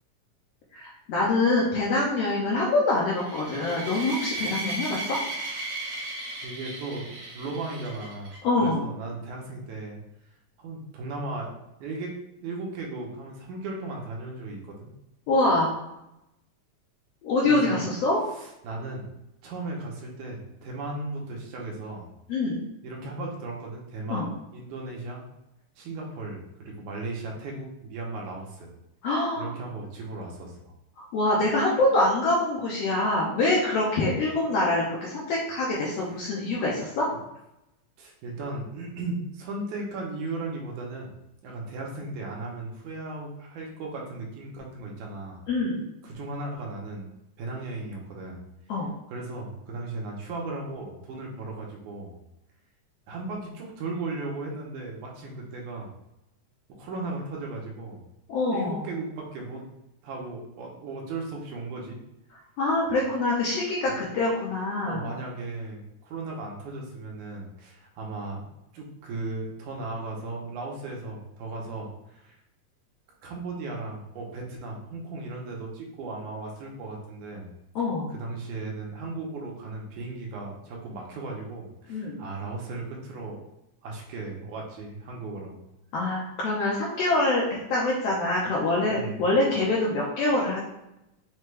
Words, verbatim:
나는 배낭여행을 한 번도 안 해봤거든. 너는 혹시 배낭여행 해봤어? 이게 또 로망이잖아. 그래서 어. 난 대학생 때 한 동남아 일개, 일곱 개국 한 삼 개월 동안 다녀온 적이 있거든. 우와. 어디 어디 그래서 갔었어? 나는 처음에 갔을 때 대만부터 시작해서 응. 이렇게 한 바퀴 돌았거든. 어. 대만, 인도네시아, 싱가폴, 그리고 말레이시아, 태국, 미얀마, 라오스 이렇게 하고 집으로 왔었어. 와, 내가 한 번도 안 가본 곳이야. 왜 그렇게 일곱 나라를 그렇게 선택하게 됐어? 무슨 이유가 있었어? 일단 선택한 이유라기보다는 약간 대학생 때 안 하면 후회할 것 같은 느낌 같은 거 있잖아. 응. 그 중 하나가 나는 배낭여행이었거든. 어. 그래서 그 당시에 난 휴학을 하고 돈을 벌어가지고 한 바퀴 쭉 돌고 오려고 했는데 마침 그때가 뭐 코로나가 터져가지고 일곱 어. 개국밖에 못 하고 어, 어쩔 수 없이 온 거지. 아, 그랬구나. 그 시기가 어, 그때였구나. 만약에 코로나가 안 터졌으면은 아마 쭉 그 더 나아가서 라오스에서 더 가서 그 캄보디아랑 뭐 베트남, 홍콩 이런 데도 찍고 아마 왔을 것 같은데 어. 그 당시에는 한국으로 가는 비행기가 자꾸 막혀가지고 음. 아 라오스를 끝으로 아쉽게 왔지 한국으로. 아, 그러면 삼 개월 했다고 했잖아. 그럼 원래, 음. 원래 계획은 몇 개월을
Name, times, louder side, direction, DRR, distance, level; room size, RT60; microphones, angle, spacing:
voice 1, 0.7-5.2 8.4-8.8 15.3-15.8 17.2-18.2 22.3-22.6 24.1-24.3 29.0-29.5 31.0-37.1 45.5-45.8 48.7-48.9 58.3-58.9 62.6-65.1 77.7-78.1 81.9-82.2 85.9-90.6, left 2 dB, 75° left, -5 dB, 1.5 m, -25 dB
sound 1, 3.1-8.4, right 2 dB, 65° right, 1.6 m, -35 dB
voice 2, 6.4-7.1 7.3-8.3 8.6-10.0 10.6-11.5 11.8-12.1 12.4-14.9 17.4-17.8 18.4-19.1 19.4-22.1 22.8-25.3 25.8-28.7 29.4-30.7 35.9-36.0 38.0-41.1 41.4-45.5 46.0-47.1 47.4-48.4 49.1-52.2 53.1-55.9 56.8-58.0 58.5-59.6 60.0-62.0 63.8-64.0 64.8-68.5 68.7-72.4 73.2-77.5 78.1-83.4 83.8-85.6 88.9-89.2, right 2 dB, 80° right, -1 dB, 2.2 m, -36 dB
5.8 x 2.2 x 3.1 m, 0.87 s
omnidirectional pair, 3.5 m